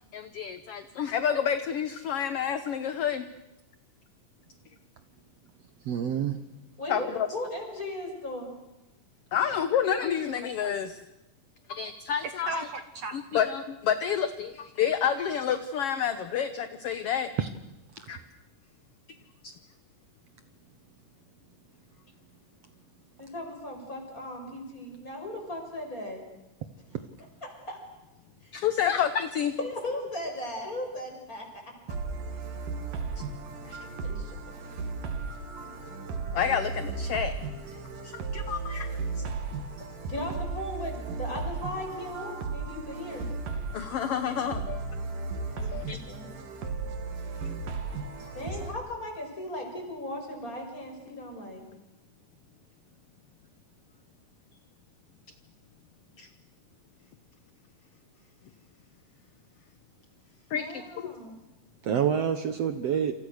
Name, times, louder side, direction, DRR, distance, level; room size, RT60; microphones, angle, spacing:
voice 1, 0.1-3.2 6.9-7.3 9.3-11.0 11.7-12.7 13.1-17.3 18.1-18.2 19.4-19.5 28.5-29.5 33.7-33.8 36.3-37.3 38.0-38.9 39.2-39.3 43.7-44.8 45.7-46.0 56.2-56.3 60.5-61.1, left 8 dB, 60° left, 10 dB, 1.6 m, -29 dB
voice 2, 5.9-6.4 12.5-13.1 17.4-17.5 61.8-63.1, right 8 dB, 60° right, 9 dB, 2.0 m, -28 dB
voice 3, 7.3-8.5 23.2-26.2 27.4-27.8 29.6-31.4 34.0-34.7 40.1-43.3 45.6-45.8 46.1-46.3 48.3-51.6 60.5-61.4, left 1 dB, 25° left, 3 dB, 6.4 m, -37 dB
sound 1, 31.9-48.7, right 4 dB, 85° right, 4.2 m, -35 dB
28.0 x 28.0 x 6.6 m, 0.98 s
omnidirectional pair, 3.7 m